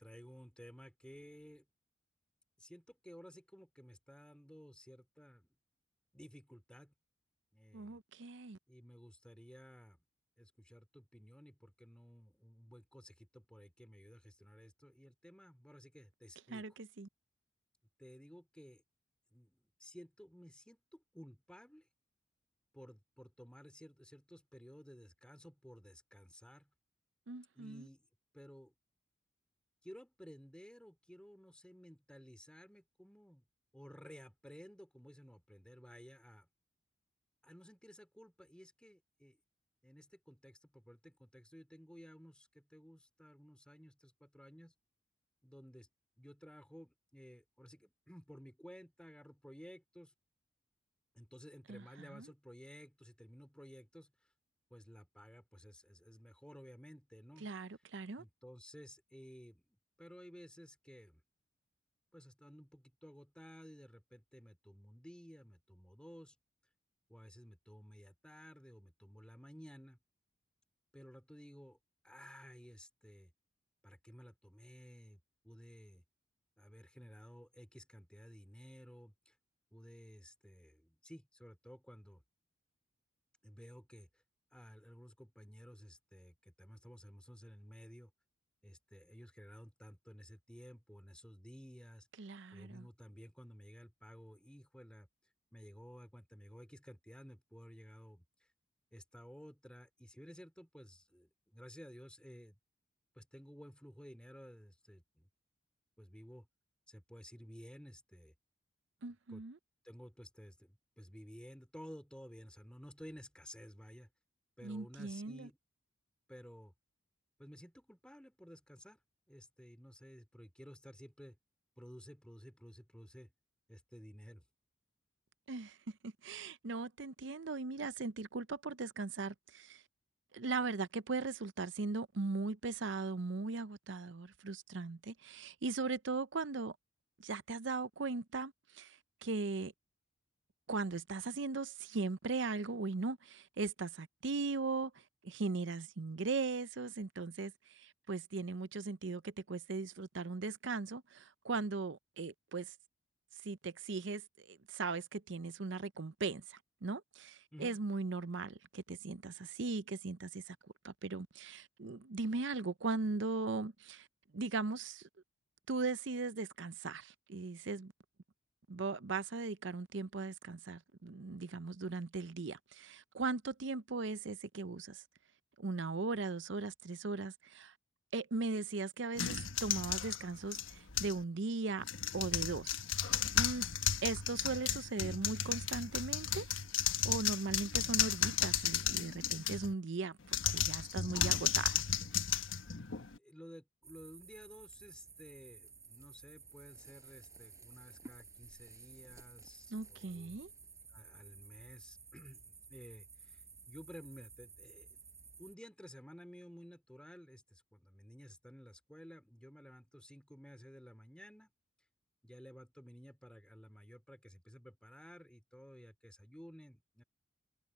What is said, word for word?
Traigo un tema que siento que ahora sí como que me está dando cierta dificultad, eh, Okey. y me gustaría escuchar tu opinión y, ¿por qué no, un buen consejito por ahí que me ayude a gestionar esto? Y el tema, ahora sí que te Claro explico. que sí. Te digo que, mm, siento me siento culpable por por tomar cier ciertos periodos de descanso, por descansar, Ujú. y pero quiero aprender o quiero, no sé, mentalizarme cómo o reaprendo, como dicen, o aprender, vaya, a a no sentir esa culpa. Y es que, eh, en este contexto, por ponerte en contexto, yo tengo ya unos, ¿qué te gusta? Algunos años, tres, cuatro años, donde s yo trabajo, eh, ahora sí que por mi cuenta, agarro proyectos. Entonces, entre más le Ajá. avanzo el proyecto, si termino proyectos, pues la paga, pues es es es mejor, obviamente, ¿no? Claro, claro. Entonces, eh, pero hay veces que, pues, estoy ando un poquito agotado y de repente me tomo un día, me tomo dos, o a veces me tomo media tarde, o me tomo la mañana, pero al rato digo: "Ay, este, ¿para qué me la tomé? Pude haber generado equis cantidad de dinero, pude, este", sí, sobre todo cuando veo que a algunos compañeros, este, que también estamos en el medio, este, ellos generaron tanto en ese tiempo, en esos días, lo Claro. mismo también cuando me llega el pago, híjuela, me llegó, haz de cuenta, me llegó equis cantidad, me pudo haber llegado esta otra. Y si bien es cierto, pues, eh, gracias a Dios, eh, pues, tengo buen flujo de dinero, este, pues, vivo, se puede decir bien, este, co Ujú. tengo, pues, este este, pues, vivienda, todo, todo bien, o sea, no no estoy en escasez, vaya, pero aún Entiendo. así pero, pues, me siento culpable por descansar, este, y no sé, porque quiero estar siempre produce, produce, produce, produce, este, dinero. No, te entiendo. Y mira, sentir culpa por descansar, la verdad que puede resultar siendo muy pesado, muy agotador, frustrante, y sobre todo cuando ya te has dado cuenta que cuando estás haciendo siempre algo, bueno, estás activo, generas ingresos, entonces, pues tiene mucho sentido que te cueste disfrutar un descanso cuando, eh, pues, si te exiges, eh, sabes que tienes una recompensa, ¿no? Es Ujú. muy normal que te sientas así, que sientas esa culpa, pero, mm, dime algo, cuando, digamos, tú decides descansar y dices: "Vo vas a dedicar un tiempo a descansar", mm, digamos, durante el día, ¿cuánto tiempo es ese que usas? ¿una hora, dos horas, tres horas? Eh, me decías que a veces tomabas descansos de un día o de dos, mm, ¿esto suele suceder muy constantemente o normalmente son horitas y y de repente es un día porque ya estás muy agotada? Eh, lo de lo de un día, dos, este, no sé, pueden ser, este, una vez cada quince días o Okey. a al mes. Eh, yo, por ejemplo, mira, te te un día entre semana mío muy natural, este, es cuando mis niñas están en la escuela, yo me levanto cinco y media, seis de la mañana, ya levanto a mi niña para a la mayor para que se empiece a preparar y todo, ya que desayunen.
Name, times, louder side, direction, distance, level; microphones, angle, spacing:
voice 1, 0.0-1.7 2.6-5.5 6.1-6.9 7.5-8.0 8.7-10.0 10.4-16.6 18.0-18.8 19.3-21.9 22.7-26.7 27.5-28.1 28.3-28.7 29.8-33.4 33.7-36.5 37.4-39.4 39.8-44.7 45.4-45.9 46.2-50.1 51.1-54.1 54.7-57.5 58.2-59.6 60.0-61.2 62.1-66.4 67.1-70.0 70.9-71.8 72.0-73.3 73.8-76.0 76.6-79.4 79.7-82.2 83.4-84.1 84.5-88.1 88.6-92.1 92.5-95.1 95.5-98.2 98.9-102.6 103.2-105.3 106.0-106.5 106.9-108.3 109.3-109.4 109.8-114.1 114.6-115.6 116.3-116.7 117.4-119.0 119.3-121.4 121.8-123.3 123.7-124.4 157.5-157.8 192.9-200.4 200.9-205.0 205.4-211.5 212.2-217.0, equal, 5° left, 3.7 m, -55 dB
voice 2, 7.7-8.6 16.5-17.1 27.3-27.9 51.7-52.3 57.4-58.2 92.2-92.8 109.0-109.6 114.6-115.5 125.5-125.8 126.0-129.8 130.3-136.8 137.2-139.7 140.7-144.9 145.2-152.7 153.4-160.6 160.8-164.1 164.3-165.1 165.7-167.9 168.7-175.0 175.6-177.7 178.1-181.8 182.1-183.7 184.0-186.5 187.0-191.8 199.7-200.5, right 3 dB, 60° right, 0.6 m, -39 dB
sound 1, 179.2-181.2 181.8-189.7 190.2-193.2, left 9 dB, 70° left, 1.2 m, -34 dB
dramalj croatia on the hill above the village, 193.8-205.5, right 5 dB, 15° right, 5.9 m, -55 dB
head